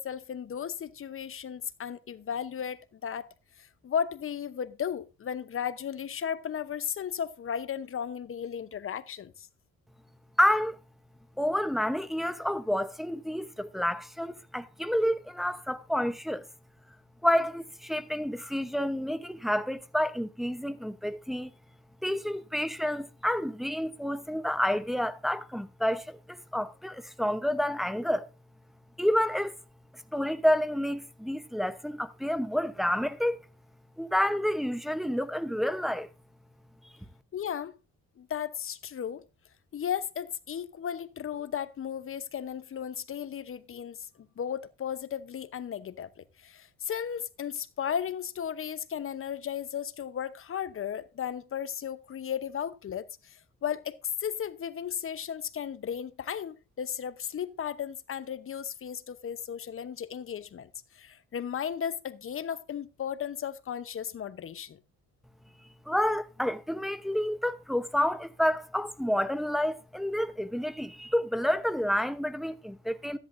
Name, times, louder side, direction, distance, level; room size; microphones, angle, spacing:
voice 1, 0.0-3.3 3.6-9.5 37.3-37.8 38.2-39.2 39.7-44.1 44.4-54.0 54.2-60.7 60.9-64.8, left 8 dB, 45° left, 0.8 m, -35 dB
voice 2, 10.4-10.8 11.4-16.5 17.2-21.5 22.0-28.3 29.0-29.5 30.1-33.4 34.0-36.1 65.9-73.2, equal, ahead, 0.8 m, -29 dB
13.0 x 10.5 x 2.6 m
cardioid pair, 90°, 30 cm